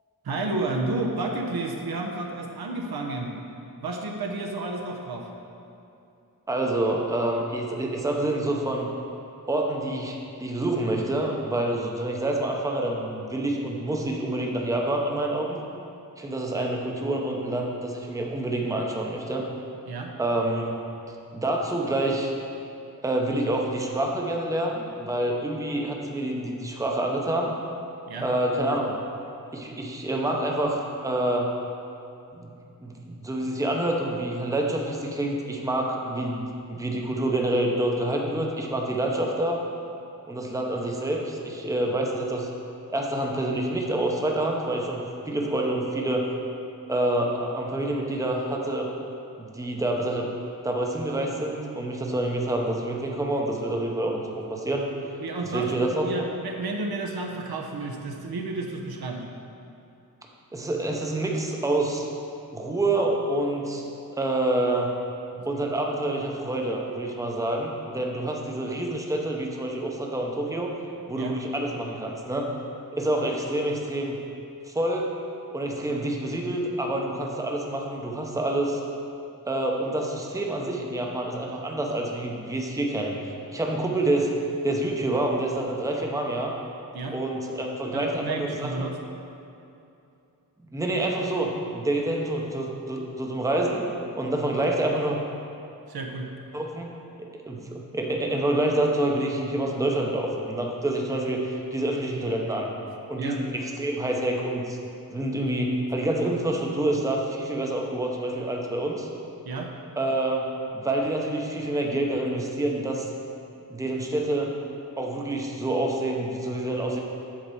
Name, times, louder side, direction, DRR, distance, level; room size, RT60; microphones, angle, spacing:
voice 1, 0.2-3.3 3.8-5.3 19.9-20.1 28.1-28.3 55.2-59.2 65.3-65.5 71.1-71.3 86.9-87.1 87.9-89.0 95.9-96.3 103.2-103.4 109.4-109.7, right 2 dB, 80° right, 1 dB, 0.9 m, -31 dB
voice 2, 6.5-8.9 9.4-15.6 16.2-19.4 20.2-20.7 21.1-22.3 23.0-27.5 28.2-29.0 29.5-31.5 32.3-32.5 32.8-39.6 40.3-42.5 42.9-46.3 46.9-48.9 49.4-50.3 50.6-54.9 55.5-56.3 60.5-62.1 62.5-64.9 65.5-70.7 71.1-72.5 72.9-74.2 74.6-75.1 75.5-78.8 79.5-83.2 83.5-84.3 84.6-86.5 87.1-88.9 90.7-93.9 94.1-95.2 96.5-96.9 97.2-102.8 103.1-104.8 105.1-109.1 110.0-113.1 113.7-114.5 115.0-117.0, right 1 dB, 10° right, 0 dB, 0.7 m, -27 dB
7.5 x 4.3 x 6.8 m, 2.7 s
wide cardioid pair, 125°, 37 cm